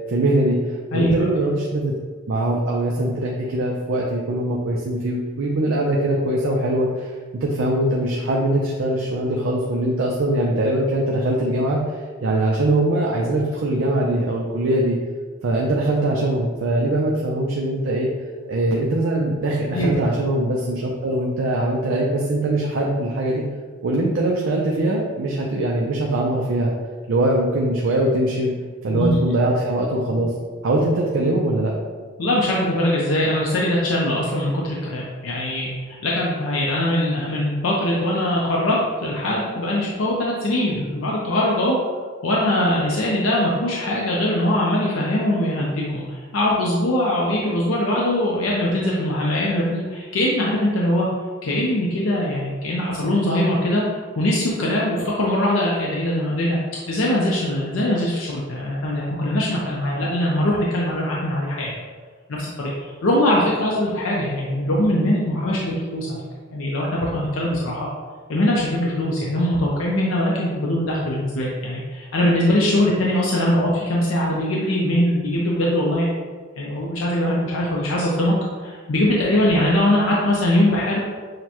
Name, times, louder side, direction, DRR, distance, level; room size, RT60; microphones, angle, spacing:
voice 1, 0.1-1.9 2.3-15.0 15.4-18.1 18.5-23.4 23.8-26.7 27.1-28.5 28.8-30.3 30.6-31.7, right 1 dB, 75° right, -2 dB, 0.5 m, -22 dB
voice 2, 0.9-1.2 19.7-19.9 28.9-29.2 32.2-41.8 42.2-51.1 51.4-56.6 56.9-61.7 62.3-66.2 66.5-67.9 68.3-76.1 76.6-78.3 78.6-81.0, left 1 dB, 90° left, -3 dB, 0.6 m, -22 dB
6.4 x 2.2 x 2.9 m, 1.5 s
head